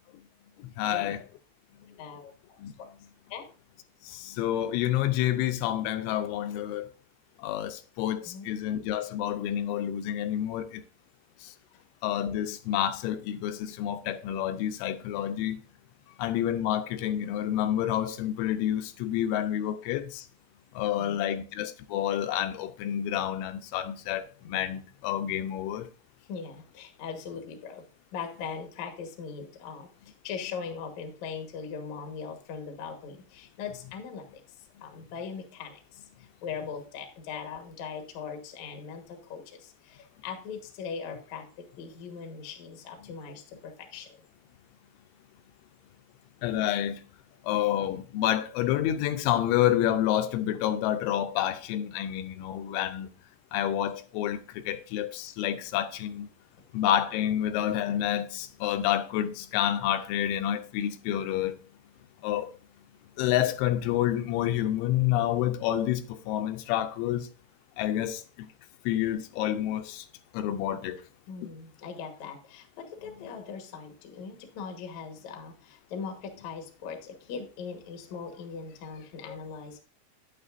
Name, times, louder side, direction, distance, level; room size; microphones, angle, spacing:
voice 1, 0.8-1.2 2.6-2.7 4.1-6.8 7.4-10.7 12.0-15.6 16.2-20.2 20.8-25.9 46.4-47.0 47.5-53.1 53.5-54.4 54.7-56.3 56.7-61.5 62.2-62.5 63.2-67.3 67.8-68.2 68.9-70.0 70.3-71.0, left 11 dB, 85° left, 3.1 m, -28 dB
voice 2, 2.0-2.9 3.3-3.5 8.2-8.5 11.7-11.8 16.1-16.2 21.0-21.4 26.3-27.8 28.1-34.2 34.8-41.5 41.8-44.2 71.3-79.8, left 6 dB, 70° left, 1.8 m, -40 dB
9.0 x 8.7 x 2.5 m
omnidirectional pair, 5.4 m